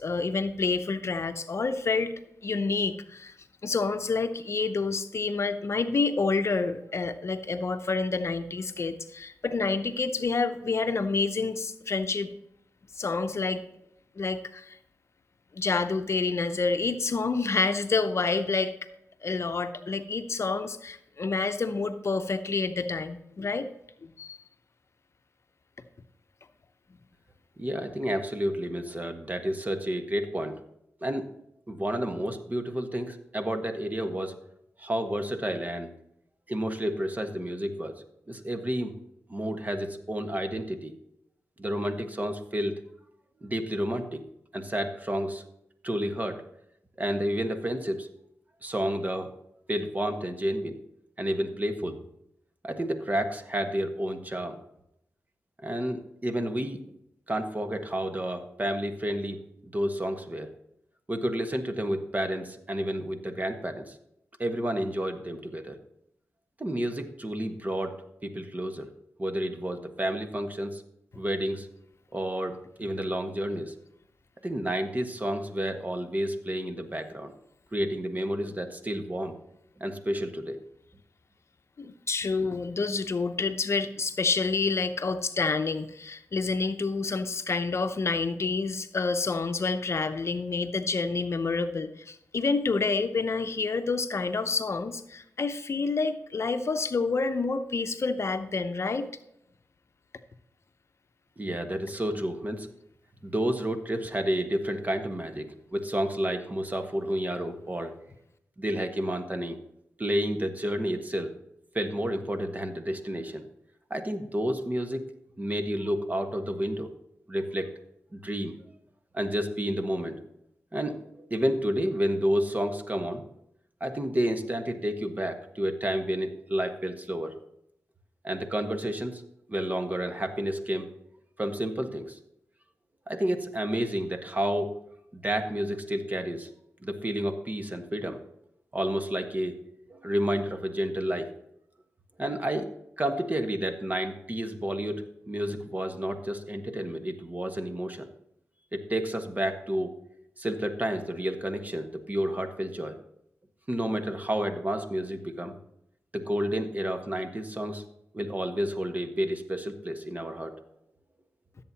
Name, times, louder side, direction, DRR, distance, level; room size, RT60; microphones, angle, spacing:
voice 1, 0.0-3.3 3.6-12.3 12.9-13.6 14.2-14.8 15.5-18.8 19.2-23.7 24.0-24.4 81.8-99.1, left 4 dB, 55° left, 9 dB, 0.7 m, -28 dB
voice 2, 27.6-30.6 31.0-31.3 31.7-34.3 34.8-35.9 36.5-37.9 38.3-38.9 39.3-40.9 41.6-42.8 43.4-44.2 44.5-45.4 45.8-46.4 47.0-48.1 48.6-49.3 49.7-50.8 51.2-52.0 52.6-54.6 55.6-56.8 57.3-60.5 61.1-64.0 64.4-65.8 66.6-68.0 68.2-68.9 69.2-70.8 71.1-71.7 72.1-73.7 74.4-77.3 77.7-79.4 79.8-80.6 101.4-102.7 103.2-108.0 108.6-109.6 110.0-111.4 111.7-113.4 113.9-115.1 115.4-116.9 117.3-117.7 118.1-118.5 119.1-120.2 120.7-123.2 123.8-127.4 128.2-129.2 129.5-130.9 131.4-132.2 133.1-134.8 135.1-136.5 136.8-138.2 138.7-139.5 139.9-141.3 142.2-142.7 143.0-148.1 148.7-149.9 150.4-153.0 153.7-155.6 156.1-157.9 158.1-160.6, equal, 30° right, 6 dB, 1.5 m, -30 dB
16.0 x 7.8 x 2.9 m, 0.79 s
cardioid pair, 45°, 6 cm